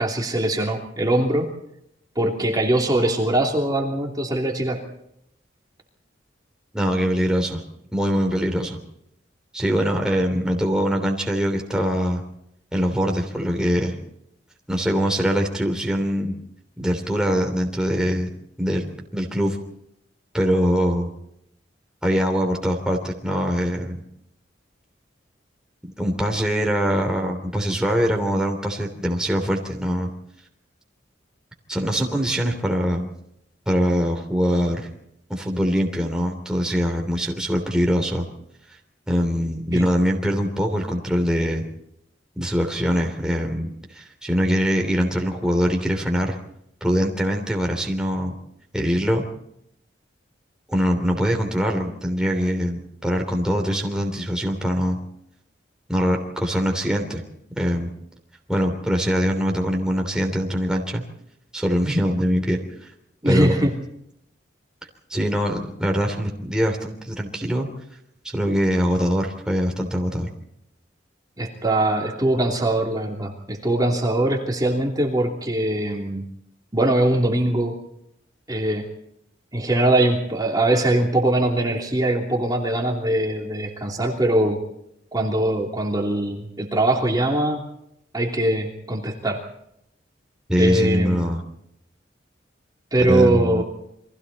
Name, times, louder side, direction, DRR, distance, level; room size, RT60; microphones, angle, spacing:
voice 1, 0.0-1.5 2.1-4.8 39.7-39.8 63.2-63.7 71.4-76.2 76.7-77.7 78.5-78.8 79.5-84.6 85.1-87.6 88.1-89.4 90.6-91.3 92.9-93.6, right 1 dB, 20° right, 0 dB, 3.0 m, -22 dB
voice 2, 6.7-7.6 7.9-8.8 9.5-12.2 12.7-14.0 14.7-16.3 16.8-18.3 18.6-18.8 19.1-19.6 20.3-21.1 22.0-24.0 25.8-30.1 31.7-33.1 33.7-34.9 35.3-38.3 39.1-41.6 42.4-46.4 46.8-48.4 48.7-49.2 50.7-55.0 55.9-57.2 57.5-57.9 58.5-61.0 61.5-62.9 63.2-63.6 65.1-67.7 68.2-70.3 90.5-91.4 93.0-93.6, equal, 5° right, 1 dB, 3.2 m, -23 dB
30.0 x 23.5 x 4.2 m, 0.77 s
head